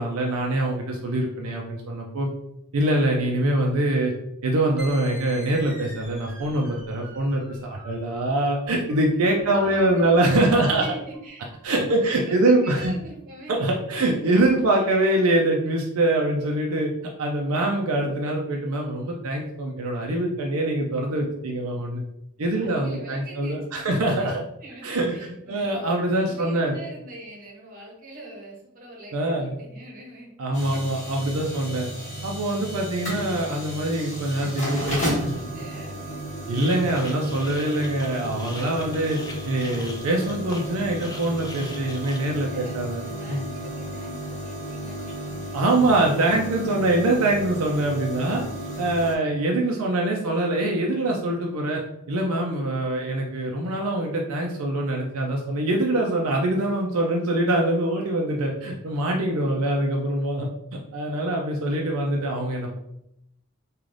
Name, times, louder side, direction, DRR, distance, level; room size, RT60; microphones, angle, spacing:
voice 1, 0.0-2.3 2.7-4.1 4.4-10.9 11.6-12.9 13.5-16.9 17.2-22.0 22.4-24.4 24.8-25.1 25.5-26.7 29.1-29.6 30.4-31.9 32.2-35.3 36.5-39.2 39.4-43.4 45.5-48.4 48.8-51.8 52.1-60.5 60.9-62.8, right 1 dB, 80° right, -1 dB, 0.5 m, -24 dB
sound 1, 4.8-12.0, equal, 5° right, 1.0 m, -46 dB
voice 2, 9.4-11.4 11.9-13.6 14.3-14.4 14.7-14.8 22.4-24.3 24.6-30.3 30.8-31.1 34.4-36.1 42.2-42.8 43.0-45.6 59.3-59.8, right 1 dB, 40° right, -1 dB, 1.0 m, -43 dB
sound 2, 30.5-49.1, equal, 30° left, 1.2 m, -33 dB
sound 3, 36.5-42.3, left 2 dB, 15° left, 0.4 m, -42 dB
3.8 x 2.4 x 3.2 m, 0.81 s
head